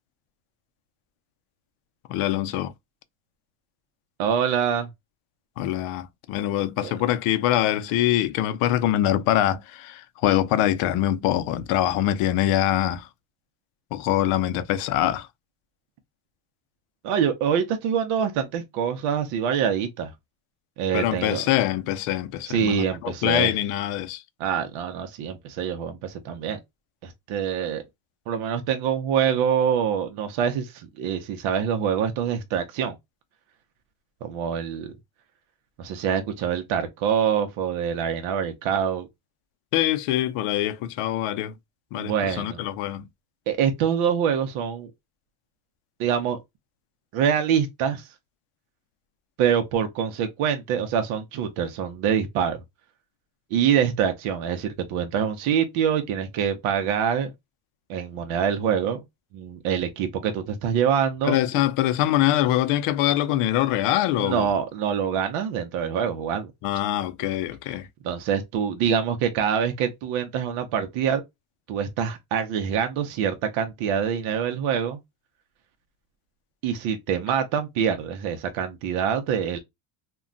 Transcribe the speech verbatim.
Hola Alonso, Hola, hola. Bueno, pues pasé por aquí para ver si, qué me puedes recomendar para juegos para distraerme un poco. El trabajo me tiene ya un poco la mente pesada. no, yo ahorita estoy jugando bastantes cosas así variaditas. Eh, Pero tengo, empecé, empecé, empecé. No, sí, no tengo play empecé. ni nada de eso. Ah, no, no, sí, empecé, yo juego, empecé también. Este, por lo menos tengo un juego, no sabes si, eh, si sabes los juegos estos de extracción, como el, no sé si has escuchado el Tarkov o de la Arena Breakout. Sí, sí, por ahí he escuchado varios, varias personas que Bueno, lo juegan. e- estos dos juegos son, digamos, realistas, pero por consecuente, o sea, son shooters, son de disparo. Y de extracción, es decir, que tú entras a un sitio y tienes que pagar en moneda del juego mm, el equipo que tú te estás Pero llevando. esa, pero esa moneda del juego tienes que pagarlo con dinero real o... No, no lo ganas dentro del juego jugando. Ah, ok, ok. Entonces tú, digamos que cada vez que tú entras a una partida, tú estás arriesgando cierta cantidad de dinero del juego y si te matan, pierdes esa cantidad de él.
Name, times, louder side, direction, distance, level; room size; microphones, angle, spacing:
voice 1, 2.1-2.7 5.6-13.1 13.9-15.3 20.9-24.2 39.7-41.5 41.9-43.0 61.2-64.5 66.6-67.9, left 13 dB, 85° left, 0.6 m, -24 dB
voice 2, 4.2-4.9 6.8-6.9 17.0-20.1 20.8-21.4 22.5-23.5 24.4-26.6 27.0-27.8 28.3-32.9 34.2-34.9 35.8-39.1 41.9-42.6 43.5-44.9 46.0-46.4 47.1-48.1 49.4-52.6 53.5-57.3 57.9-59.0 59.3-61.4 64.2-66.5 68.0-71.2 71.7-75.0 76.6-79.6, right 8 dB, 75° right, 0.6 m, -25 dB
2.2 x 2.2 x 3.7 m
cardioid pair, 180°, 50 cm